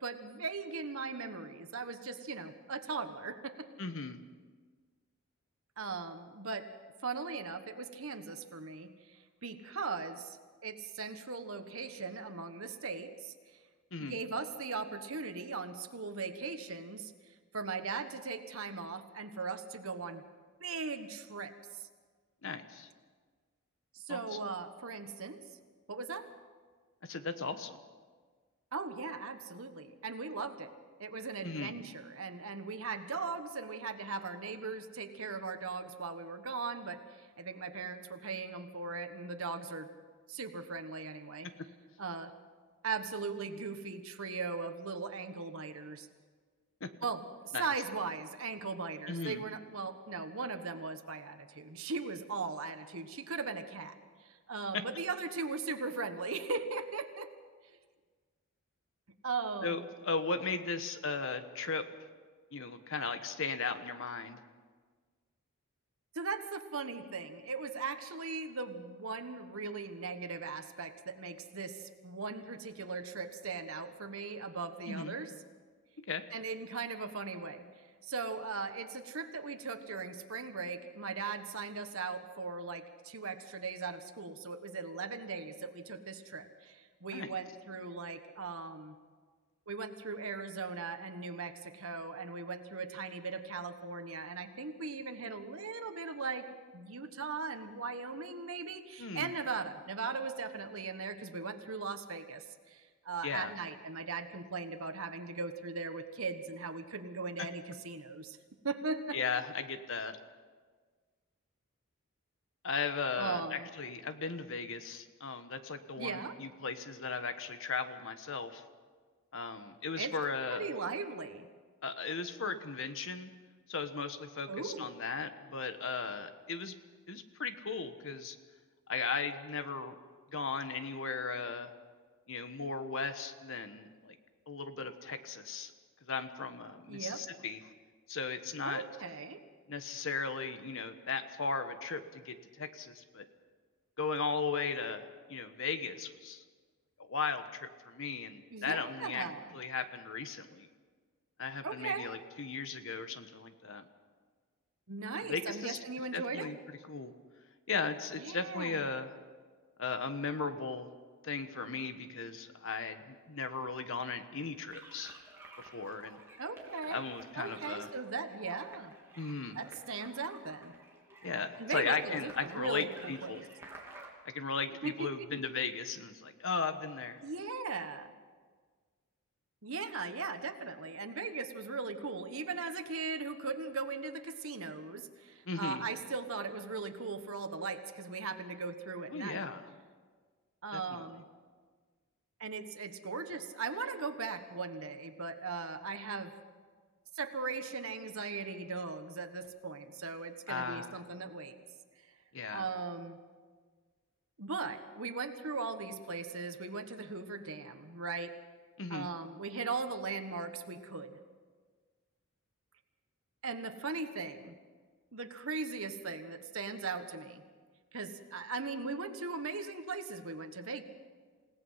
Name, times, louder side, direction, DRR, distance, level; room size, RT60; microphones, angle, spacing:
voice 1, 0.0-3.7 5.8-6.7 7.0-13.6 14.0-17.1 17.5-20.2 20.6-21.9 23.9-25.4 25.9-26.3 28.7-39.9 40.3-41.5 42.0-42.3 42.8-46.1 47.0-53.9 54.2-57.3 57.6-57.8 59.2-59.9 66.1-75.3 76.3-89.0 89.7-96.5 96.7-108.4 108.6-109.2 113.2-113.7 116.0-116.3 120.0-120.1 120.5-121.4 124.5-124.9 136.9-137.2 138.6-139.4 148.5-149.5 151.6-152.1 154.9-156.5 158.2-158.8 166.4-167.0 167.3-168.9 169.5-170.7 171.6-173.4 174.8-175.3 177.2-178.1 179.6-189.4 190.6-191.2 192.4-196.3 197.1-201.5 202.5-203.2 204.4-208.3 208.9-211.2 213.4-214.5 215.1-217.4 217.9-220.8, right 4 dB, 80° right, 9 dB, 1.4 m, -39 dB
voice 2, 3.8-4.2 13.9-14.2 22.4-22.9 24.1-24.2 27.0-27.8 31.4-31.8 46.8-46.9 47.5-47.7 49.1-49.4 59.6-61.9 62.5-64.4 74.9-75.1 76.1-76.2 87.1-87.3 99.0-99.3 103.2-103.5 109.1-110.2 112.6-118.6 119.3-120.7 121.8-123.3 123.7-126.7 127.1-128.3 128.9-129.9 130.3-131.7 132.3-134.2 134.5-135.7 136.0-137.6 138.1-138.8 139.7-143.3 144.0-146.4 147.0-149.3 149.5-150.7 151.4-153.8 155.2-155.8 156.1-156.6 156.9-157.1 157.7-159.1 159.8-160.9 161.2-165.1 165.7-166.2 166.9-167.9 169.2-169.6 171.2-173.4 174.2-177.2 185.5-185.8 189.1-189.6 190.7-191.0 200.5-200.9 202.3-202.7 208.8-209.1, left 4 dB, 65° left, 10 dB, 1.3 m, -37 dB
sound 1, 164.7-174.1, right 2 dB, 10° right, 3.1 m, -53 dB
28.0 x 17.5 x 5.7 m, 1.5 s
head